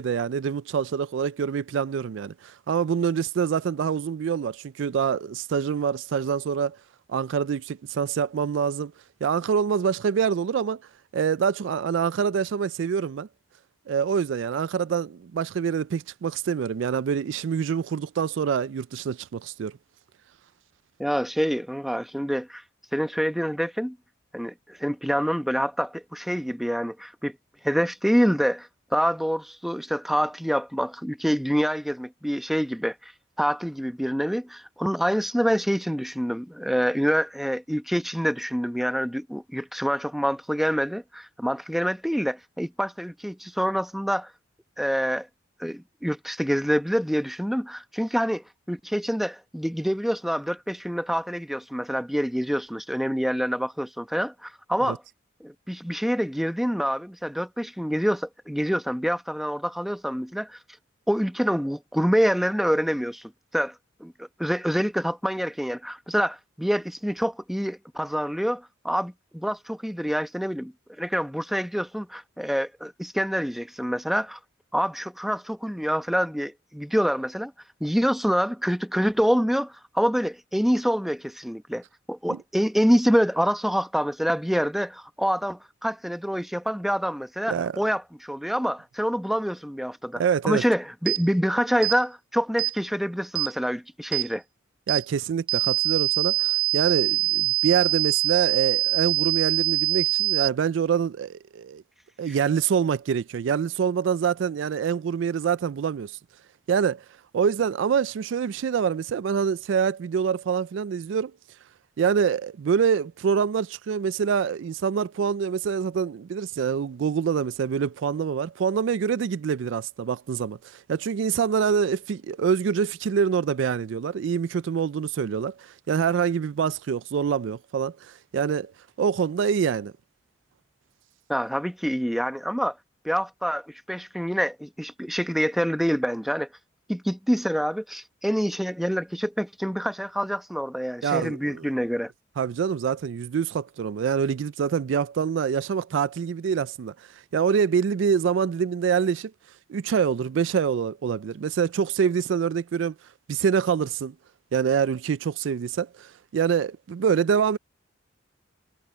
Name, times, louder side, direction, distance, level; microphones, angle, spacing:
voice 1, 0.0-6.8 7.1-8.9 9.2-10.8 11.1-13.3 13.9-19.7 54.8-55.0 82.3-82.4 87.5-87.8 90.2-90.6 94.9-101.8 102.2-106.2 106.7-107.0 107.3-111.3 112.0-128.7 129.0-129.9 141.0-141.7 142.4-149.3 149.7-152.9 153.3-154.1 154.5-157.6, right 7 dB, 70° right, 0.3 m, -25 dB
voice 2, 21.0-22.6 22.9-24.0 24.3-27.3 27.6-33.1 33.4-44.3 44.8-45.3 45.6-55.0 55.4-60.6 61.1-63.7 64.0-70.7 71.0-74.4 74.7-77.5 77.8-81.8 82.1-94.4 131.3-132.8 133.0-136.5 136.9-142.1, equal, ahead, 1.0 m, -26 dB
sound 1, 91.1-91.2 91.8-92.0 92.6-92.8 93.4-93.5 94.1-94.3 94.9-95.0 95.5-100.5, right 16 dB, 25° right, 0.9 m, -24 dB
head